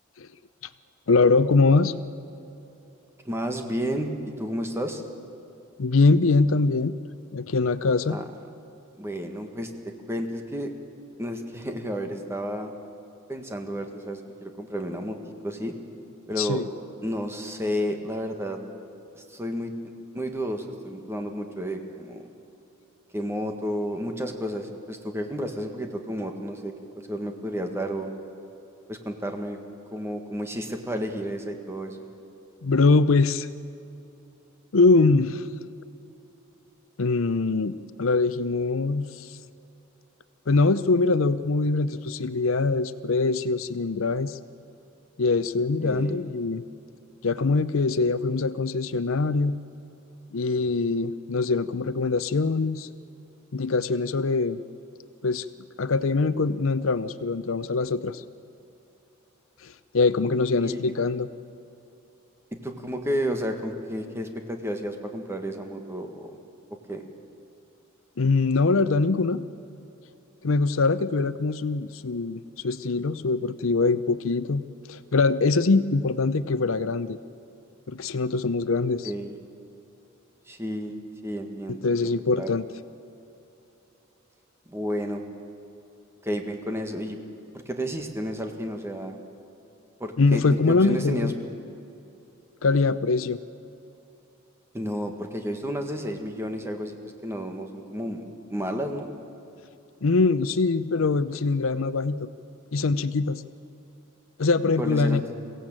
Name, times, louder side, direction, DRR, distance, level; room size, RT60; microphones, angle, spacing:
voice 1, 1.1-1.9 5.8-7.0 7.3-8.2 16.4-16.7 32.6-33.5 34.7-35.5 37.0-39.4 40.5-44.4 45.2-46.6 47.2-49.6 50.3-52.9 53.5-54.6 55.2-55.5 55.8-58.2 59.6-61.3 68.2-69.4 70.4-74.6 74.9-77.2 77.9-79.1 81.7-82.6 90.2-91.3 92.6-93.4 100.0-102.3 102.7-103.4 104.4-105.2, left 3 dB, 65° left, 14 dB, 0.6 m, -23 dB
voice 2, 3.3-5.0 8.1-8.3 9.0-10.7 11.2-12.7 13.3-15.2 15.4-15.7 16.3-16.6 17.0-18.6 19.1-19.7 20.1-22.2 23.1-28.1 28.9-29.6 29.9-32.0 45.8-46.2 60.6-60.9 62.5-66.4 66.9-67.0 79.0-79.3 80.5-80.9 81.2-82.5 84.7-85.2 86.2-87.2 87.5-89.1 90.0-91.3 94.7-97.0 97.2-98.2 98.5-99.1 104.8-105.3, equal, 10° right, 4 dB, 1.7 m, -31 dB
23.0 x 16.0 x 8.9 m, 2.9 s
head